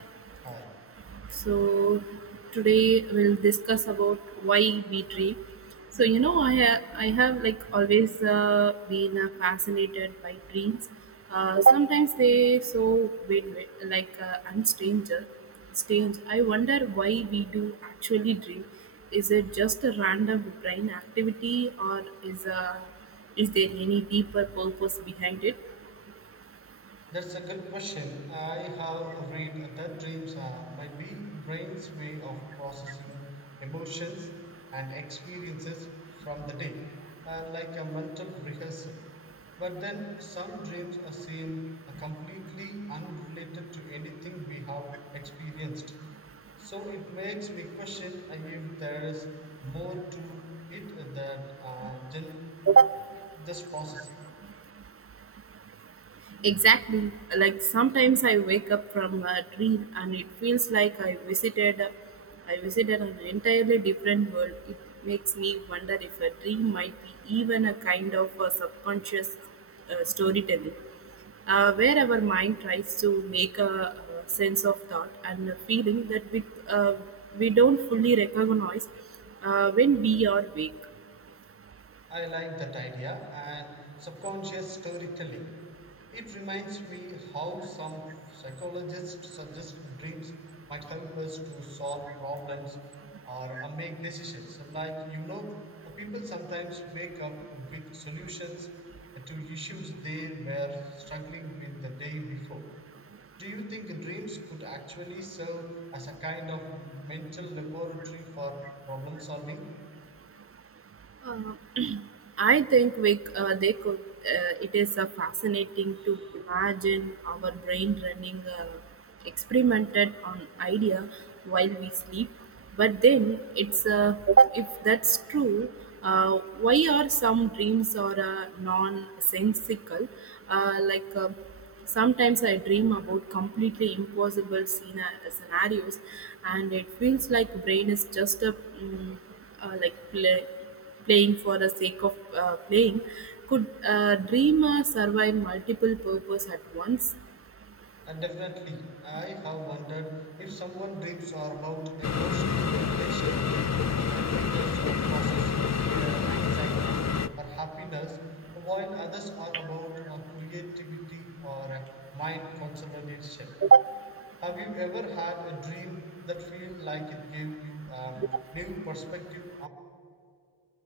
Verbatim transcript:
Hi. So today we'll discuss about why we dream. So you know, I have I have like always uh, been uh, fascinated by dreams. Uh, sometimes they so weird, like uh, and stranger, strange. I wonder why we do actually dream. Is it just a random brain activity, or is uh, is there any deeper purpose behind it? That's a good question. I have read that dreams are might be brain's way of processing emotions and experiences from the day, uh, like a mental rehearsal. But then some dreams are seem uh, completely unrelated to anything we have experienced. So it makes me question uh, if there is more to it than uh, gen- just processing. Exactly. Like sometimes I wake up from a dream and it feels like I visited I visited an entirely different world. It makes me wonder if a dream might be even a kind of a subconscious uh, storytelling, uh, where our mind tries to make a, uh sense of thought and a feeling that we uh, we don't fully recognize uh, when we are awake. I like that idea and subconscious storytelling. It reminds me how some psychologists suggest dreams might help us to solve problems or uh, make decisions. Like, you know, uh, people sometimes wake up with solutions to issues they were struggling with the day before. Do you think dreams could actually serve as a kind of mental laboratory for problem solving? Uh, I think we, uh, they could. Uh, it is uh, fascinating to imagine our brain running uh, experimented on idea while we sleep. But then, it's uh, if that's true, uh, why are some dreams or uh, nonsensical? Uh, like uh, sometimes I dream about completely impossible scena- scenarios, and it feels like brain is just a mm, uh, like play, playing for the sake of uh, playing. Could a dreamer survive multiple purpose at once? And definitely, I have wondered if someone dreams are about emotional regulation, and dreamers are processing fear, anxiety, or happiness, while others are about uh, creativity or uh, mind consolidation. Have you ever had a dream that feel like it gave you a new perspective on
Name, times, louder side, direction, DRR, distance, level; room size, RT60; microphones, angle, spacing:
voice 1, 0.4-0.8 27.1-34.3 34.7-36.9 37.2-39.0 39.6-45.8 46.6-49.3 49.6-52.5 53.3-54.2 82.1-85.6 86.1-90.4 90.7-92.8 93.2-98.7 99.1-102.7 103.4-109.7 115.9-116.3 148.1-158.2 158.5-161.9 162.1-163.5 164.4-168.3 168.5-169.7, right 1 dB, 10° right, 5 dB, 5.0 m, -38 dB
voice 2, 1.5-2.0 2.5-5.3 6.0-10.8 11.3-15.2 15.9-17.7 18.1-18.6 19.1-22.8 23.4-24.9 25.2-25.5 52.7-53.0 56.4-61.9 62.5-64.5 65.0-66.9 67.3-69.3 69.9-70.7 71.5-76.4 76.7-77.0 77.4-78.8 79.4-80.7 111.2-112.0 112.4-114.0 114.2-118.8 119.5-121.1 121.5-122.3 122.8-125.7 126.0-129.1 129.3-129.5 129.9-130.1 130.5-131.3 132.0-134.7 134.9-135.2 135.5-139.2 139.6-140.4 141.1-143.0 143.5-147.0 163.6-163.8, right 6 dB, 30° right, 17 dB, 0.6 m, -25 dB
sound 1, 152.0-157.3, left 6 dB, 35° left, 0.9 m, -28 dB
29.0 x 22.5 x 9.2 m, 2.5 s
cardioid pair, 95°, 48 cm